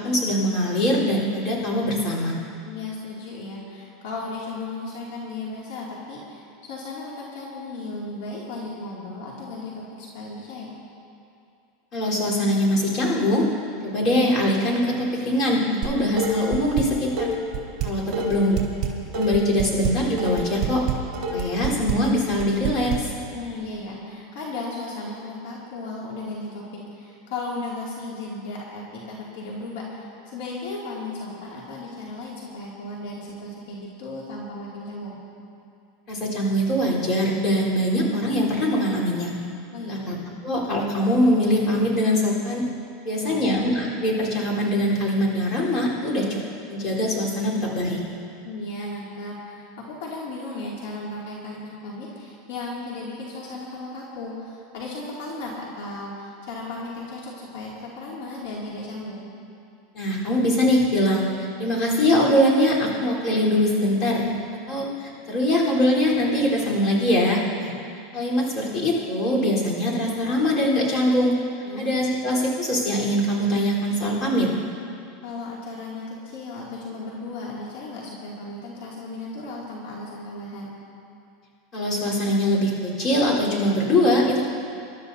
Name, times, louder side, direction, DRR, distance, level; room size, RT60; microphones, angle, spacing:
voice 1, 0.0-2.4 11.9-13.5 13.8-17.3 17.8-18.6 19.1-20.8 21.3-23.1 36.1-39.3 39.9-40.2 40.4-42.7 43.0-46.4 46.7-48.0 59.9-64.3 64.7-67.7 68.1-71.4 71.8-74.5 81.7-84.4, left 1 dB, 35° left, -4 dB, 4.1 m, -22 dB
voice 2, 2.7-10.7 18.2-18.6 23.3-35.2 39.7-40.2 43.2-43.6 48.4-59.2 71.6-72.0 75.2-80.7, left 2 dB, 70° left, -5 dB, 2.6 m, -35 dB
Dishes pots and pans, 15.8-16.9 17.2-23.0, right 5 dB, 40° right, 3.0 m, -27 dB
26.5 x 12.5 x 2.8 m, 2.5 s
supercardioid pair, 150°, 0 cm